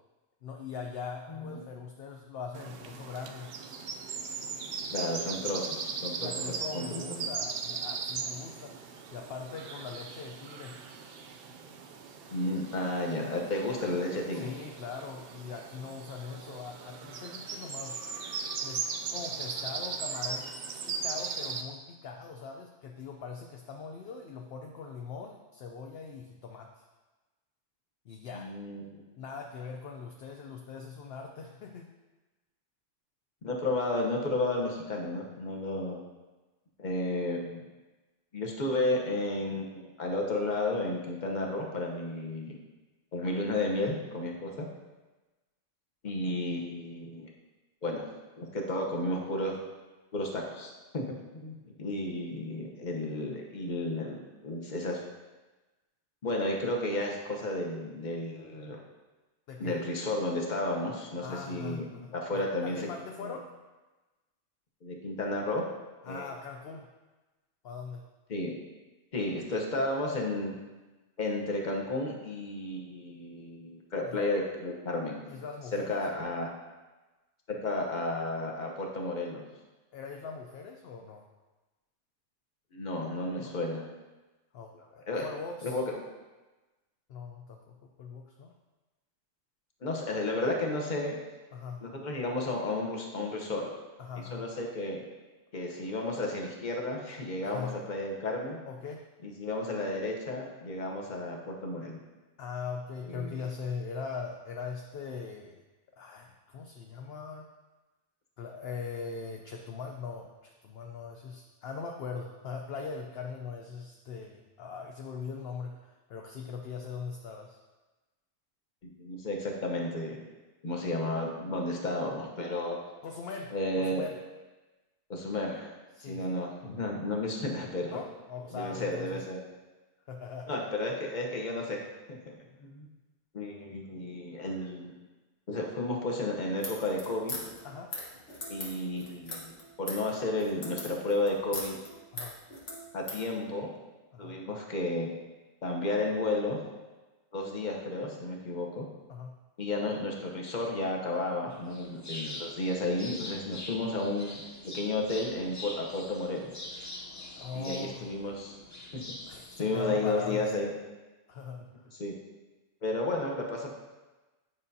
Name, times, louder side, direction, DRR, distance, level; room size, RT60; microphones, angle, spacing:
voice 1, 0.4-3.5 6.2-10.8 14.3-18.0 18.6-18.8 19.1-26.8 28.1-28.5 29.2-31.9 46.2-46.4 59.5-59.8 61.2-63.5 66.0-66.9 67.6-68.0 74.0-74.3 75.3-76.1 79.9-81.2 83.4-83.6 84.5-85.8 87.1-88.5 91.5-91.9 94.0-94.5 97.4-97.9 98.7-99.1 102.4-105.6 106.0-107.5 108.4-117.6 123.0-124.2 126.0-126.3 127.8-129.2 130.1-130.5 137.6-138.0 142.1-142.4 144.1-144.4 149.1-149.3 157.4-158.2 159.3-160.5 161.3-161.9, left 5 dB, 65° left, 2 dB, 0.8 m, -41 dB
voice 2, 1.3-1.6 4.9-7.3 12.3-14.5 28.3-29.0 33.4-36.0 36.8-37.7 38.3-42.6 43.1-44.7 46.0-47.3 47.8-48.1 48.4-49.5 50.1-55.0 56.2-58.8 59.6-61.8 62.1-62.8 63.2-63.3 64.8-65.6 66.1-66.3 68.3-68.5 69.1-70.5 71.2-75.2 75.7-76.5 77.5-79.4 82.7-83.8 85.1-85.3 85.6-86.0 89.8-91.2 91.8-93.7 94.3-95.0 95.5-98.6 99.2-102.0 103.1-103.4 118.8-120.2 120.6-122.8 123.5-124.0 125.1-125.7 126.0-128.0 128.5-129.4 130.5-131.8 132.1-132.3 132.6-132.9 133.3-134.9 135.5-137.4 138.5-139.5 139.8-141.8 142.9-143.7 144.2-145.1 145.6-146.6 147.3-148.8 149.6-154.3 154.7-156.5 157.5-158.6 158.9-159.0 159.6-160.7 161.9-162.1 162.8-163.7, left 2 dB, 40° left, 0 dB, 1.0 m, -32 dB
Forest in spring, 2.5-21.6, right 5 dB, 60° right, 0.7 m, -38 dB
sound 1, 136.5-143.2, left 2 dB, 80° left, 1.7 m, -40 dB
sound 2, 151.5-160.4, left 2 dB, 25° left, 0.4 m, -44 dB
9.5 x 5.5 x 2.7 m, 1.2 s
omnidirectional pair, 1.2 m